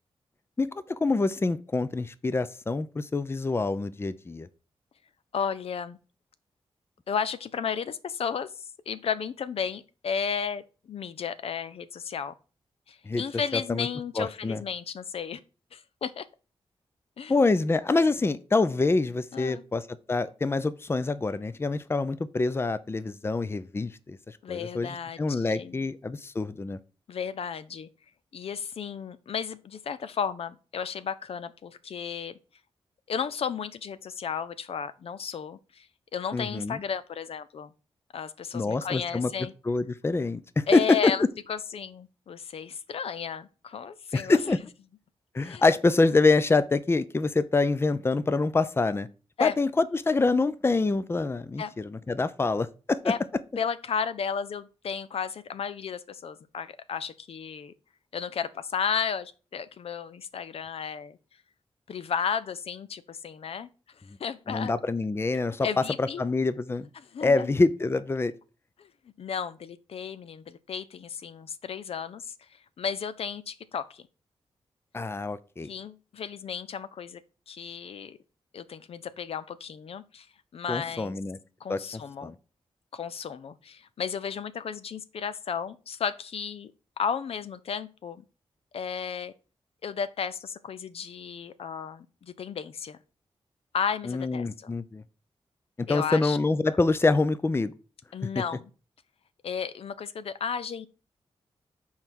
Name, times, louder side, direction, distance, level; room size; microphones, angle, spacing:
voice 1, 0.6-4.5 13.1-13.2 13.5-13.9 14.2-14.6 17.3-24.2 24.5-26.8 36.3-36.8 38.5-39.3 39.7-41.3 44.1-44.6 45.3-49.1 49.4-53.1 64.5-65.7 66.0-66.9 67.2-68.3 74.9-75.7 80.7-81.4 81.7-81.8 82.2-82.3 94.0-95.0 95.8-97.7 98.3-98.4, left 3 dB, 25° left, 0.5 m, -26 dB
voice 2, 5.3-6.0 7.1-12.3 12.9-15.4 15.7-16.3 17.2-17.3 19.3-19.6 24.4-25.8 27.1-27.9 28.3-32.3 33.1-35.9 36.1-37.7 38.1-39.5 40.7-41.2 41.5-44.5 45.4-45.6 49.4-49.6 51.6-51.7 53.1-53.2 53.6-57.7 58.1-61.2 61.9-63.7 64.2-64.7 65.6-66.2 67.0-67.5 68.8-68.9 69.2-72.3 72.8-74.1 75.6-77.2 77.5-78.2 78.5-80.3 80.5-81.2 81.6-82.3 82.9-86.7 87.0-88.2 88.7-89.3 89.8-93.0 93.7-94.7 95.9-96.4 98.1-98.7 99.4-100.9, left 7 dB, 70° left, 0.6 m, -33 dB
5.6 x 4.5 x 6.2 m
cardioid pair, 85°, 10 cm